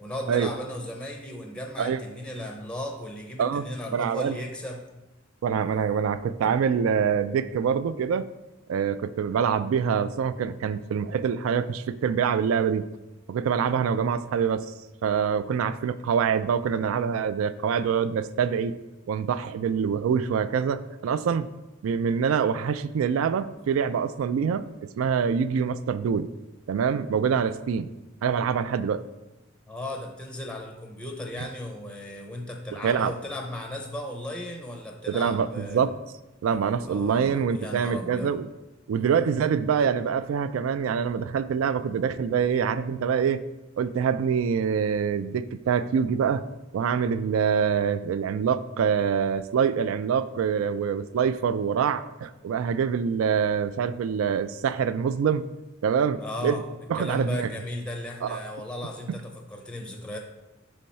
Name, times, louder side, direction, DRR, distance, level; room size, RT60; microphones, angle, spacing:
voice 1, 0.0-4.8 29.7-35.9 36.8-38.3 56.2-56.6 56.9-60.2, left 1 dB, 5° left, 2 dB, 0.5 m, -36 dB
voice 2, 3.9-4.3 5.4-8.3 8.7-12.9 13.3-14.7 15.0-18.8 19.1-21.5 21.8-24.7 25.0-26.3 26.7-27.9 28.2-29.0 32.8-33.1 35.1-35.9 36.4-38.5 38.9-43.4 43.8-46.4 46.7-55.5 55.8-56.6 56.9-57.5 58.2-58.4, right 7 dB, 75° right, 14 dB, 0.3 m, -25 dB
4.6 x 4.3 x 5.3 m, 1.0 s
head